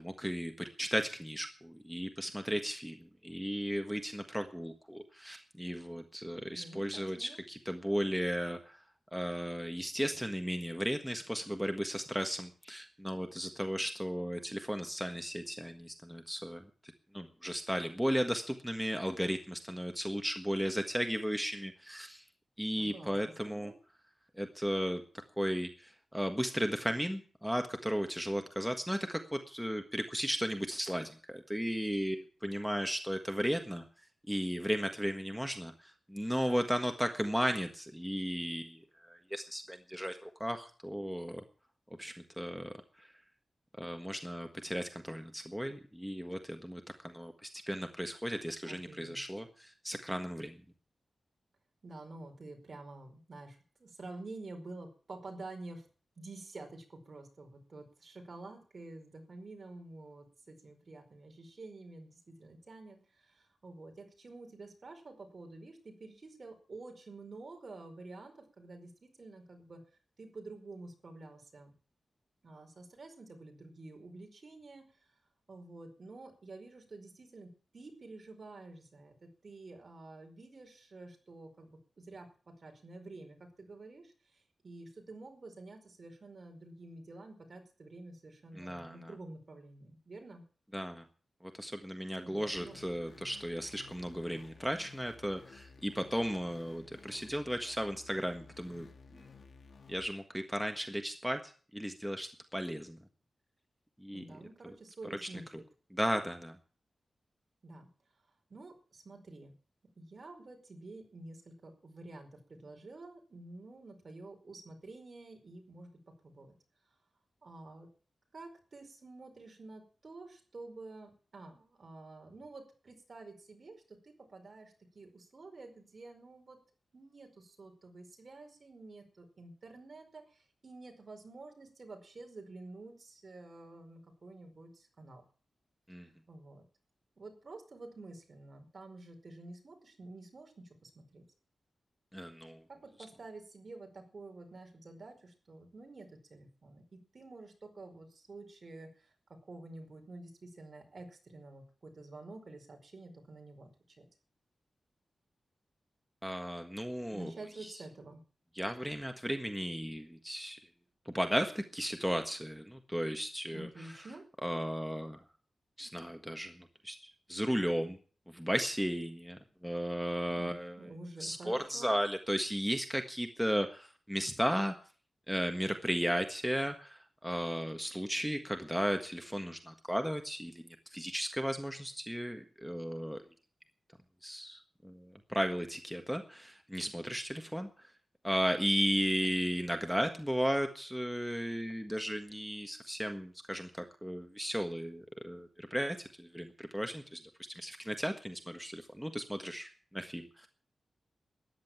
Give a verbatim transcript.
Мог и почитать книжку, и посмотреть фильм, и выйти на прогулку, и вот э, использовать какие-то более э, естественные, менее вредные способы борьбы со стрессом. Но вот из-за того, что телефоны, социальные сети, они становятся, ну, уже стали более доступными, алгоритмы становятся лучше, более затягивающими, и поэтому это такой э, быстрый дофамин, от которого тяжело отказаться. Но это как вот э, перекусить что-нибудь сладенькое. Ты понимаешь, что это вредно, и время от времени можно, но вот оно так и манит, и э, если себя не держать в руках, то, в общем-то, э, можно потерять контроль над собой. И вот, я думаю, так оно постепенно происходит, если уже не произошло с экранным временем. Да, ну ты прямо, знаешь, сравнение было попадание в десяточку просто. Вот, вот с шоколадкой, с дофамином, вот, с этими приятными ощущениями, действительно тянет. Вот. Я к чему тебя спрашивала по поводу, видишь, ты перечислил очень много вариантов, когда действительно как бы ты по-другому справлялся а, со стрессом, у тебя были другие увлечения. Вот. Но я вижу, что действительно ты переживаешь за это, ты а, видишь, э, что как бы зря потраченное время, как ты говоришь, и что ты мог бы заняться совершенно другими делами, потратить это время совершенно Да, в да, другом направлении, верно? да. Вот особенно меня гложет э, то, что я слишком много времени трачу на это, и потом э, вот я просидел два часа в Инстаграме, подумаю, я же мог и пораньше лечь спать или сделать что-то полезное. И Да, ну, это короче, вот совесть порочный круг. мучает. Да, да, да. Да. Ну, смотри, я бы тебе несколько вариантов предложила, ну, на твое усмотрение и, может быть, попробовать. А, как ты смотришь на то, чтобы, а, а, ну вот представить себе, что ты попадаешь в такие условия, где, ну вот, нету сотовой связи, нету интернета и нет возможности вообще заглянуть э, на какой-нибудь канал. Мгм. Вот. Вот просто вот мысленно. Там же ты же не смотришь, не сможешь ничего посмотреть. Э, Ну, Как вот безусловно. поставить себе вот такую вот, знаешь, вот задачу, что ну нету телефона, и ты можешь только вот в случае какого-нибудь, ну действительно экстренного, какой-то звонок или сообщение, только на него отвечать. А, ну, Начать вот с й- этого. я время от времени ведь попадаю в такие ситуации. Ну, то есть, э, Отлично. а, не знаю даже, ну, то есть за рулем, в бассейне, э, в Уже хорошо. спортзале. То есть есть какие-то места, э, мероприятия, э, случаи, когда телефон нужно откладывать или нет физической возможности, э, там, из, э, правил этикета, не смотришь телефон. А, И иногда это бывают э, даже не совсем, скажем так, веселые мероприятия, то есть времяпрепровождение. То есть, допустим, если в кинотеатре не смотришь телефон, ну, ты смотришь на фильм.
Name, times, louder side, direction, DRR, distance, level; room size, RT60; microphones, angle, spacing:
voice 1, 0.0-8.8 9.1-16.7 17.1-22.2 22.6-23.7 24.4-25.0 25.4-33.8 34.3-41.4 42.0-43.1 43.8-50.6 88.5-89.1 90.7-91.0 91.4-98.9 99.1-99.2 99.9-103.0 104.0-104.2 105.1-105.3 105.9-106.6 135.9-136.1 142.1-142.6 156.2-157.3 157.6-157.8 158.5-160.7 161.0-164.0 164.4-165.2 165.8-168.0 168.3-170.9 171.2-174.7 175.3-183.2 184.2-187.9 188.2-197.2 197.5-200.5, equal, ahead, 5 dB, 1.5 m, -35 dB
voice 2, 6.3-7.4 22.8-23.8 48.6-49.2 51.8-55.9 56.2-69.8 70.2-71.7 72.4-75.1 75.5-82.3 82.6-90.4 92.2-92.8 104.1-105.7 107.6-107.9 108.5-109.5 110.0-115.9 116.2-116.5 117.4-117.9 118.3-126.6 126.9-135.2 136.0-136.6 137.2-140.5 140.8-141.2 142.7-153.7 154.0-154.1 157.1-158.2 163.5-164.2 170.3-172.0, right 2 dB, 45° right, 4 dB, 4.8 m, -50 dB
sound 1, 92.5-100.1, left 4 dB, 65° left, 2.2 m, -56 dB
14.0 x 10.5 x 8.8 m, 0.40 s
wide cardioid pair, 125°, 0 cm